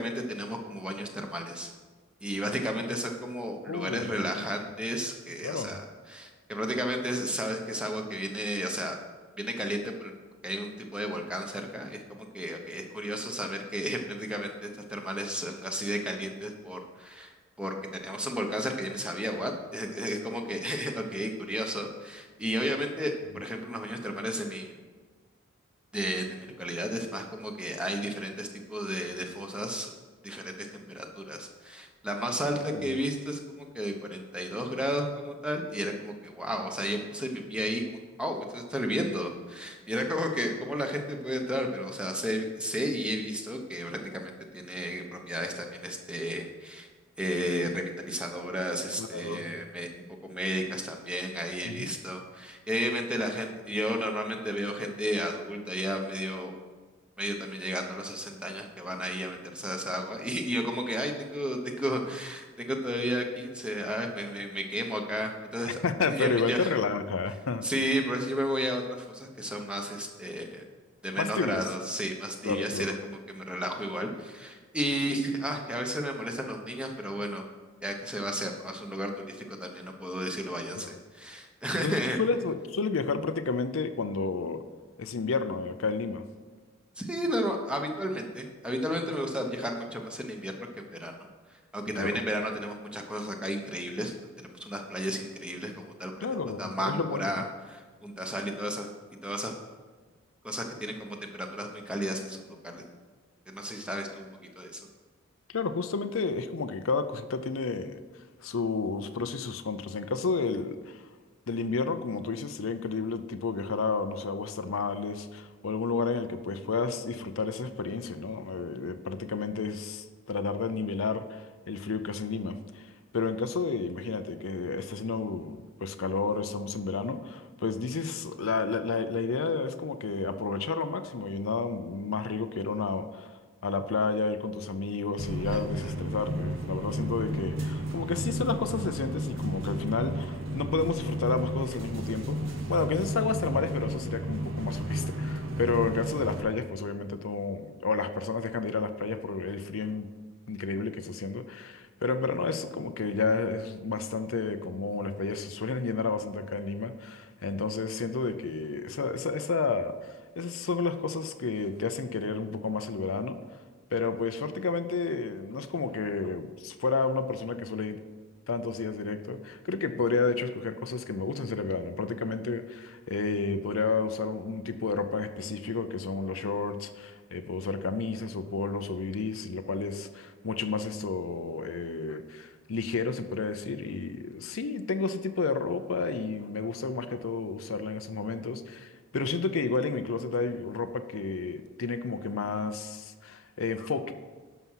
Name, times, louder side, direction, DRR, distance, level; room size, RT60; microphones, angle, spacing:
voice 1, 0.0-1.7 2.2-9.0 9.4-10.1 10.4-17.3 17.6-17.8 18.0-24.7 25.9-29.9 30.2-46.9 47.2-49.9 50.2-56.5 57.2-65.8 66.1-66.7 67.6-70.6 71.0-77.5 77.8-82.2 87.0-91.2 91.7-96.3 96.6-98.9 99.2-99.5 100.4-102.4 102.6-102.8 103.5-104.3 104.6-104.8 135.4-135.9, equal, 5° right, 3 dB, 1.0 m, -33 dB
voice 2, 3.7-4.5 5.4-5.8 32.5-32.9 49.0-49.4 51.6-51.9 65.8-67.7 71.2-71.6 72.4-73.0 80.8-80.9 81.8-84.6 85.0-86.2 91.9-92.2 96.2-97.3 105.5-108.0 108.4-111.0 111.5-133.3 133.6-142.4 142.7-150.1 150.5-163.4 163.9-168.0 168.5-194.1, left 4 dB, 90° left, 10 dB, 0.6 m, -31 dB
sound 1, 135.2-146.4, right 1 dB, 70° right, 1.0 m, -33 dB
11.0 x 6.0 x 5.7 m, 1.4 s
head